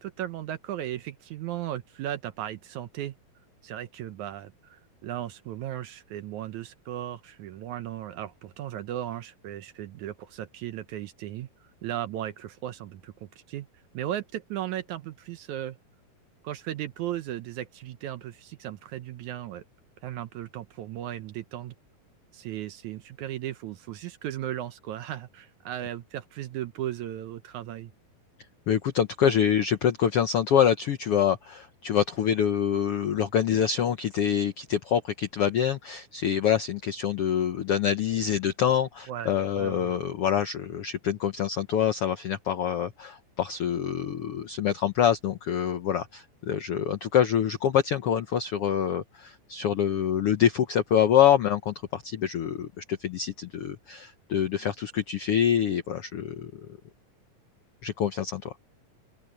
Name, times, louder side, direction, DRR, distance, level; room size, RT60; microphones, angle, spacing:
voice 1, 0.0-3.1 3.6-11.5 11.8-13.7 13.9-15.8 16.4-19.6 20.0-21.7 22.3-27.9 39.1-39.9, right 12 dB, 70° right, 1.9 m, -36 dB
voice 2, 28.7-56.5 57.8-58.5, left 9 dB, 75° left, 1.3 m, -26 dB
open air
omnidirectional pair, 4.0 m